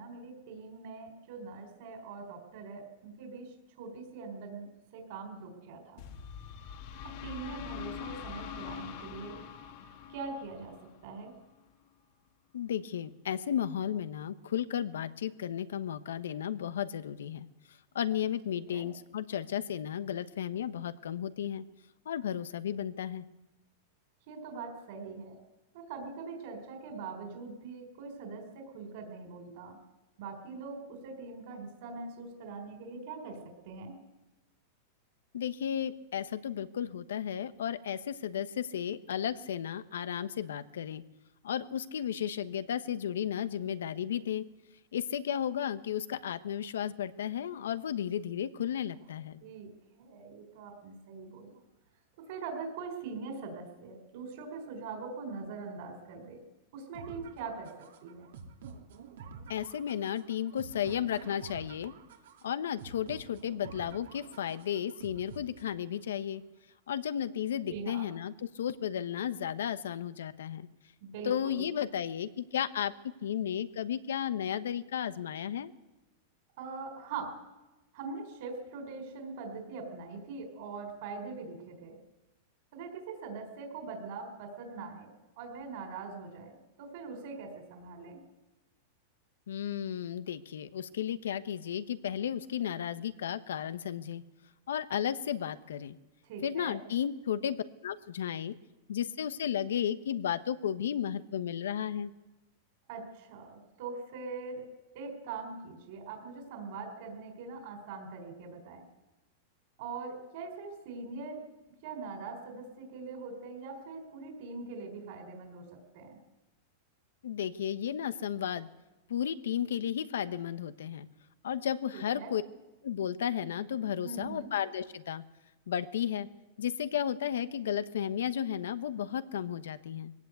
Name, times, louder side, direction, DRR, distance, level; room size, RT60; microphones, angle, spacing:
voice 1, 0.0-6.0 7.2-9.4 10.1-10.7 11.0-11.3 18.7-18.9 24.3-25.4 25.7-29.8 30.2-33.4 33.6-33.9 49.4-49.7 50.0-51.6 52.2-56.4 56.7-58.3 67.7-68.1 71.0-71.6 76.6-77.3 77.9-82.0 82.7-85.1 85.4-88.2 96.2-96.7 102.9-104.6 104.9-108.8 109.8-111.4 111.8-115.6 115.9-116.2 121.9-122.3 124.0-124.5, right 4 dB, 60° right, 3 dB, 4.6 m, -42 dB
sound 1, 6.0-11.6, left 8 dB, 55° left, 2.2 m, -44 dB
voice 2, 12.5-17.5 17.9-21.6 22.0-23.2 35.3-41.0 41.4-44.4 44.9-49.4 59.5-61.9 62.4-66.4 66.9-70.7 71.2-75.7 89.5-94.2 94.7-96.0 96.4-98.5 98.9-102.1 117.2-118.7 119.1-121.1 121.4-122.4 122.8-125.2 125.7-126.3 126.6-130.1, left 9 dB, 90° left, 13 dB, 1.1 m, -34 dB
sound 2, 56.9-65.9, right 5 dB, 85° right, 2.9 m, -49 dB
21.0 x 17.0 x 8.2 m, 1.1 s
hypercardioid pair, 130°, 0 cm